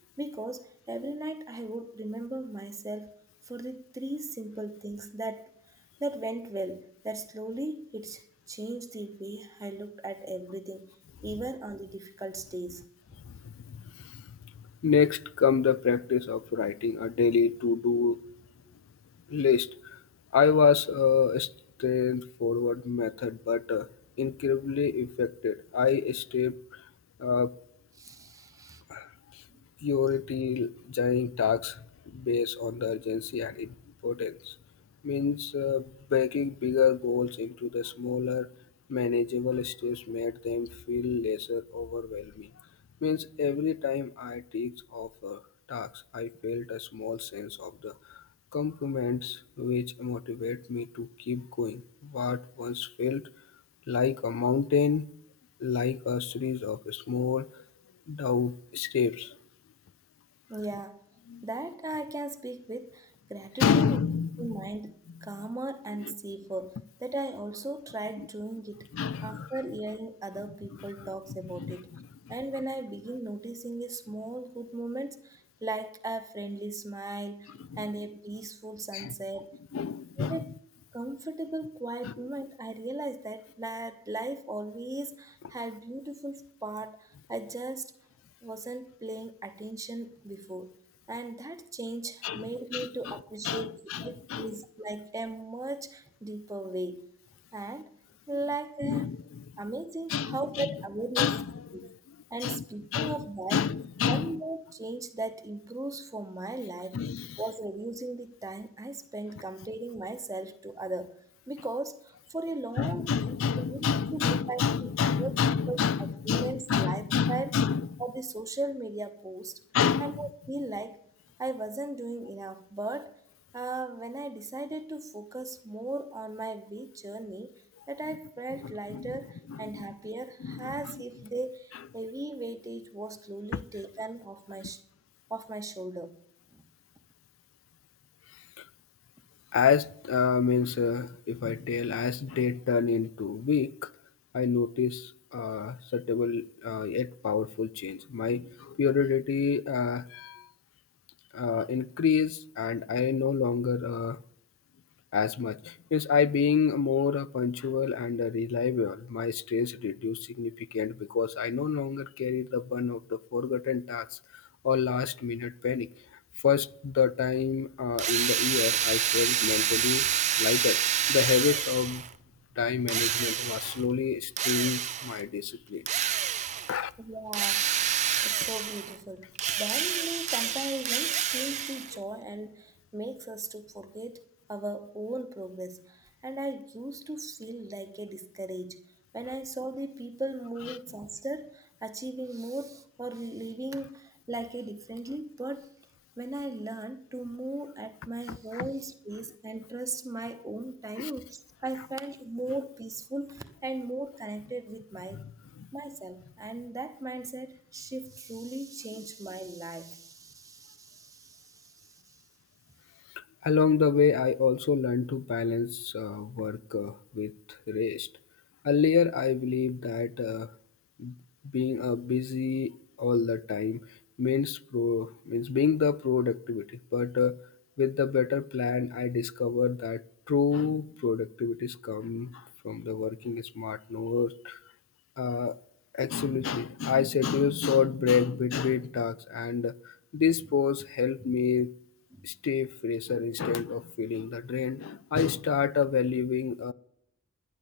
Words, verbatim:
because every night I would remember myself for the three simple things that that went well, that slowly it's changed the way I looked at everything, even on the difficult days. Next come the practice of writing a daily to-do list. I was a straightforward method, but uh, incredibly effective. I stepped uh, prioritizing tasks based on the urgency and importance. Means uh, breaking bigger goals into the smaller, manageable steps made them feel lesser overwhelming. Means every time I ticked off a task, I felt a small sense of the compliments which motivate me to keep going. What once felt like a mountain, like a series of small down steps. Yeah, that I can speak with gratitude makes my mind calmer and safer. That I also tried doing it after hearing other people talks about it. And when I begin noticing a small good moments like a friendly smile and a peaceful sunset and a comfortable quiet moment, I realized that that life always had beautiful part. I just wasn't paying attention before, and that change made me to appreciate life is like a much deeper way, and like a amazing how that awareness is. And speaking of that, one more change that improves for my life was reducing the time I spent comparing myself to other, because for a long time I used to look at the other people's achievements, lifestyle, or the social media post, and I feel like I wasn't doing enough. But uh, when I decided to focus more on my way journey, that I felt lighter and happier, as if the heavy weightage was slowly taken off my sh- off my shoulder. As uh, means uh, if I tell as day turn into week, I notice a subtle uh, yet powerful change. My purity uh, uh, increased, and I no longer uh, as much. Means I being more uh, punctual and uh, reliable. My stress reduced significant because I no longer carry the burden of the forgotten tasks or last minute panic. First, the time uh, in the year I felt mentally lighter. The habit of time management was slowly stealing my discipline. Yeah, it's so beautiful. Then the comparison steals the joy and makes us to forget our own progress. And I used to feel like a discouraged when I saw the people moving faster, achieving more, or living like a differently. But when I learned to move at my own space and trust my own timing, I felt more peaceful and more connected with my myself, and that mindset shift truly changed my life. Along the way, I also learned to balance uh, work uh, with rest. Earlier, I believed that uh, being uh, busy all the time means pro means being the productivity. But uh, with the better plan, I discovered that true productivity come from the working smart, not uh, absolutely. I schedule short break between tasks, and this pause helped me stay fresher instead of feeling the drain. I start uh, valuing uh,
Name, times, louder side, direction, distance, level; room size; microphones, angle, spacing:
voice 1, 0.2-3.2 3.4-5.5 6.0-10.9 11.2-12.9 14.0-14.1 18.6-18.7 28.0-28.8 29.5-29.6 60.5-61.0 61.4-64.0 64.4-68.9 69.2-72.0 72.3-79.6 80.2-80.5 80.9-87.9 88.4-90.8 91.1-97.0 97.5-97.9 98.3-99.1 99.6-101.3 102.3-103.7 104.1-107.0 107.4-111.2 111.5-114.9 115.2-115.3 115.7-117.5 118.0-119.6 120.0-121.0 121.4-123.1 123.5-127.5 127.9-134.8 135.3-136.2 136.5-136.6 177.0-177.7 178.2-179.3 179.6-188.8 189.1-195.7 196.2-205.2 205.7-212.2 241.2-241.3 242.1-242.3, right 2 dB, 15° right, 0.9 m, -37 dB
voice 2, 13.3-14.3 14.8-18.2 19.3-20.0 20.3-21.5 21.8-23.9 24.2-26.6 27.2-27.5 28.9-29.4 29.8-31.8 32.1-33.7 34.0-34.6 35.0-38.5 38.9-42.5 43.0-45.4 45.7-48.2 48.5-53.2 53.9-55.0 55.6-57.5 58.1-59.4 61.3-61.5 63.6-64.5 65.4-65.5 66.1-66.2 68.9-69.5 71.4-72.3 77.7-77.8 78.9-79.1 79.7-80.4 82.0-82.1 92.2-92.5 92.7-92.9 93.4-94.0 94.3-94.5 98.8-99.5 100.1-100.7 101.2-101.4 101.7-101.9 102.4-102.6 102.9-103.2 103.5-104.3 106.9-107.4 112.8-117.9 119.7-120.2 128.6-129.2 129.5-129.9 130.4-131.0 138.6-138.7 139.5-143.9 144.3-150.5 151.3-154.2 155.1-164.1 164.6-165.9 166.4-170.1 170.4-170.8 171.1-172.0 172.6-175.8 176.7-176.9 198.3-198.7 201.0-201.1 205.1-205.3 205.6-205.7 213.2-218.1 218.6-220.5 221.0-221.1 221.4-223.8 224.2-226.7 226.9-227.4 227.8-234.6 235.2-235.6 235.9-241.7 242.2-246.7, left 6 dB, 75° left, 0.4 m, -28 dB
Drill, 168.0-172.1 172.9-173.8 174.4-175.2 175.9-176.8 177.3-179.0 179.3-182.0, right 10 dB, 35° right, 0.5 m, -28 dB
11.5 x 10.5 x 6.9 m
head